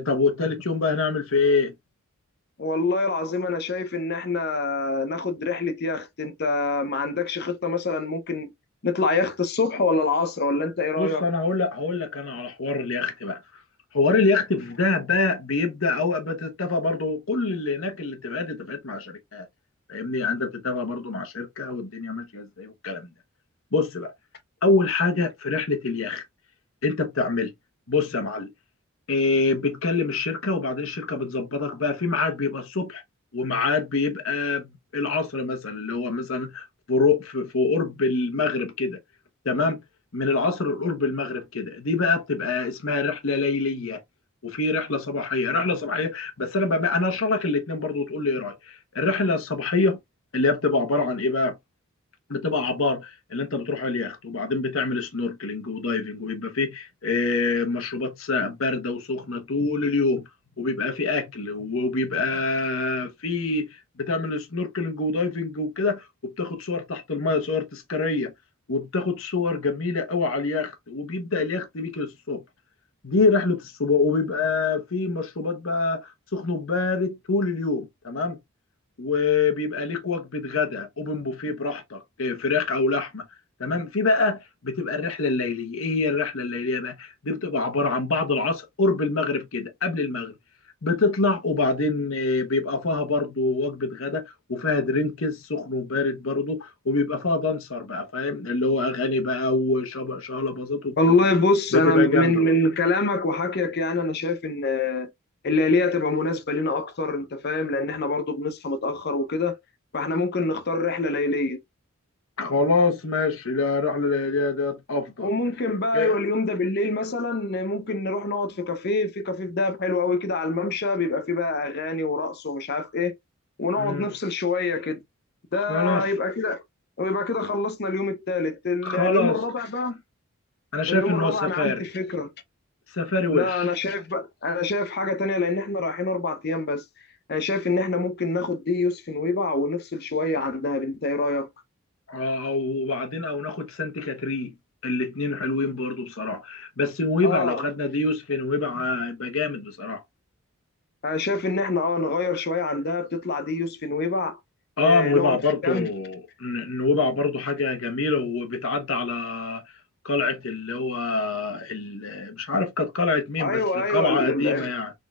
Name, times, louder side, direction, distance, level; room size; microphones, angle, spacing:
voice 1, 0.0-1.7 11.0-13.4 13.9-19.5 19.9-23.1 23.7-24.1 24.6-26.2 26.8-27.5 27.9-28.5 29.1-33.0 33.3-39.0 39.4-39.8 40.1-44.0 44.4-50.0 50.3-51.6 52.3-60.2 60.6-63.7 64.0-68.3 68.7-72.4 73.0-78.4 79.0-83.3 83.6-90.3 90.8-101.0 101.7-102.4 112.4-115.3 115.9-116.2 123.8-124.1 125.7-126.1 128.8-129.4 130.7-131.9 132.9-133.7 142.1-144.5 144.8-150.0 154.8-159.6 160.0-164.9, left 3 dB, 70° left, 1.0 m, -25 dB
voice 2, 2.6-8.5 8.8-11.2 101.0-105.1 105.4-109.6 109.9-111.6 115.2-123.1 123.6-125.0 125.5-126.6 127.0-130.0 130.9-132.3 133.3-136.8 137.3-141.5 147.2-147.7 151.0-154.4 154.8-155.9 163.4-164.7, left 3 dB, 50° left, 0.6 m, -25 dB
4.0 x 3.8 x 2.3 m
head